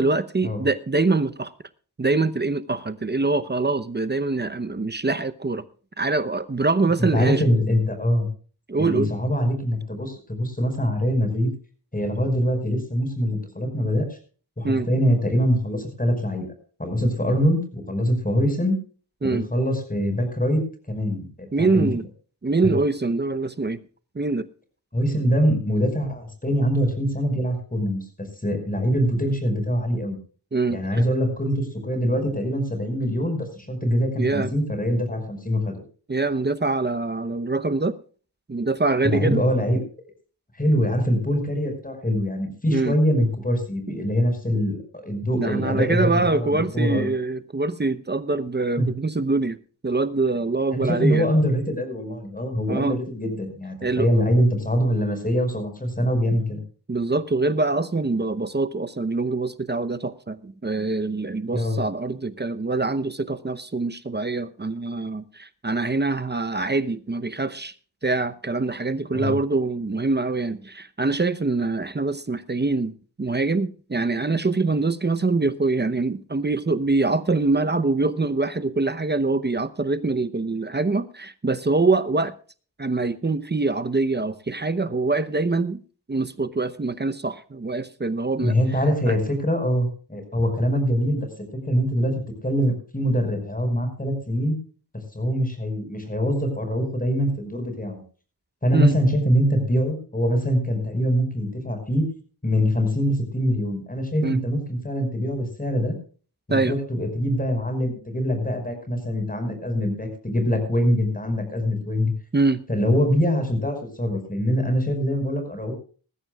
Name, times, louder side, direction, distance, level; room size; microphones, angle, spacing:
voice 1, 0.0-1.5 2.0-5.6 6.0-7.4 8.7-9.1 14.6-14.9 17.0-17.1 19.2-19.5 21.5-22.0 22.4-23.8 24.1-24.5 30.5-31.0 34.2-34.5 36.1-37.9 38.5-39.4 42.7-42.9 45.3-49.6 49.8-51.3 52.7-53.0 53.8-54.1 56.9-67.7 68.0-72.9 73.2-82.3 82.8-85.8 86.1-88.5 89.1-89.2 98.7-99.0 104.2-104.4 106.5-106.8 112.3-112.6, right 3 dB, 25° right, 0.8 m, -24 dB
voice 2, 7.0-8.3 8.8-11.5 11.9-14.1 14.6-16.4 16.8-18.8 19.2-20.6 20.9-21.9 22.6-22.7 24.9-30.2 30.7-35.7 39.0-39.8 40.5-47.1 48.8-48.9 50.7-56.6 61.5-61.8 69.1-69.3 88.4-91.3 91.7-92.1 92.4-94.6 95.1-98.0 98.6-102.1 102.4-106.0 106.5-112.1 112.7-115.7, equal, 20° left, 5.3 m, -23 dB
20.0 x 14.5 x 2.4 m
cardioid pair, 65°, 40 cm